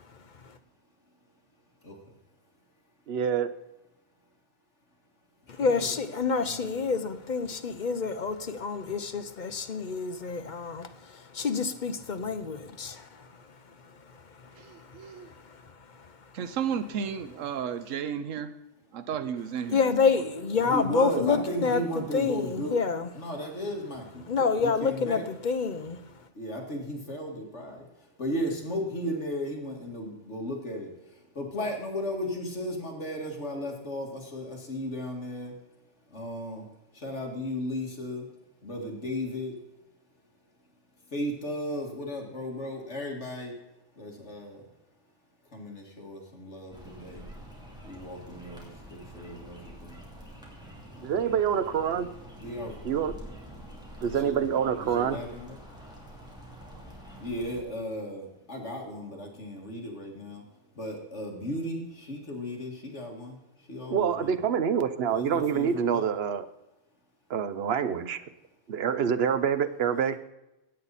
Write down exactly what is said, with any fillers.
Yeah. Yeah, she. No, she is. I think she is at O T only. It's just that she is at. Um, she just speaks the language. Can someone ping uh, Jay in here? I thought he was in here. Yeah, they y'all he both was. looking at the thing. Yeah. No, that is Michael. No, y'all looking back. at the thing. Yeah, I think he failed it probably. But yeah, Smoke, he in there. He went and go look at it. But Platinum, whatever you says, my bad. That's where I left off. I saw, I see you down there. Um, shout out to you, Lisa, brother David, Faith of, what up, bro, bro? Everybody that's uh coming to show us some love today. We welcome you. Does anybody own a Quran? Yeah. You own? Does anybody own a Quran? Yeah, uh, I got one, but I can't read it right now. But uh, Beauty, she could read it. She got one. She well, they come in English now. You don't even need to know the uh, uh, the language. The, is it Arabic? Arabic?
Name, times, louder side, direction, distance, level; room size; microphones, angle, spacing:
voice 1, 1.8-2.1 5.5-6.0 6.4-6.9 20.6-22.8 23.1-24.3 24.6-25.2 26.3-35.5 36.1-36.7 36.9-38.3 38.6-39.6 41.1-43.6 43.9-44.7 45.5-47.3 47.8-50.0 50.9-51.2 52.4-52.8 54.1-54.3 54.8-55.6 57.2-60.4 60.7-64.5 65.1-66.1, equal, 65° left, 2.5 m, -35 dB
voice 2, 3.1-3.5 51.0-52.1 52.8-53.1 54.0-55.2 63.9-66.4 67.3-68.2 68.7-70.2, right 8 dB, 60° right, 0.9 m, -26 dB
voice 3, 5.5-13.3 14.8-15.0 15.3-15.6 19.7-21.8 22.1-23.1 24.3-26.0, left 5 dB, 45° left, 0.8 m, -28 dB
voice 4, 14.6-15.3 16.3-18.5 18.9-20.2, right 7 dB, 85° right, 1.0 m, -33 dB
sound 1, 46.7-57.6, equal, 5° right, 2.7 m, -46 dB
16.5 x 8.6 x 4.1 m
omnidirectional pair, 1.3 m